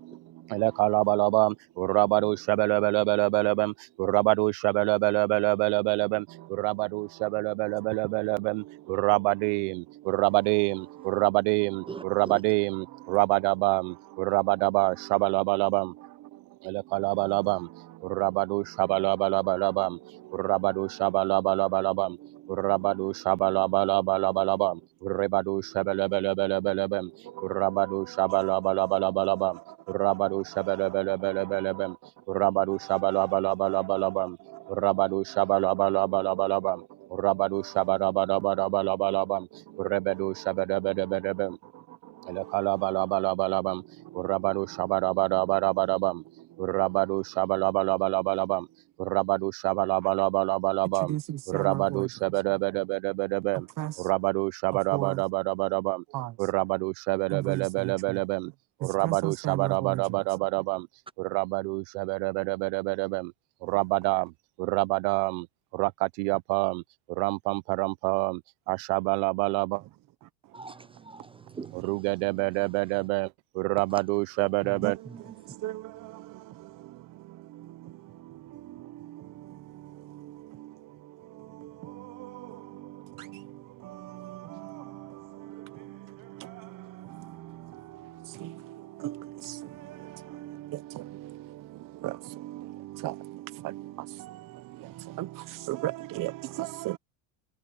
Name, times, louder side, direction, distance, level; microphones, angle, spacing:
voice 1, 0.5-15.9 16.6-17.7 18.0-20.0 20.3-22.2 22.5-27.1 27.4-29.6 29.9-32.0 32.3-34.4 34.7-36.8 37.1-39.5 39.8-41.6 42.3-43.8 44.1-46.2 46.6-48.7 49.0-51.2 51.5-53.7 54.0-56.0 56.4-58.5 58.8-60.9 61.2-63.3 63.6-64.3 64.6-65.5 65.7-66.8 67.1-68.4 68.7-69.8 71.7-75.0, right 28 dB, 70° right, 0.7 m, -26 dB
voice 2, 11.9-12.4 70.5-72.1 74.6-75.3, right 4 dB, 15° right, 0.4 m, -42 dB
voice 3, 59.0-59.7 74.8-74.9 75.6-75.7 93.0-93.1 95.2-95.3 95.7-96.3 96.6-97.0, right 15 dB, 45° right, 1.1 m, -31 dB
supercardioid pair, 115°, 44 cm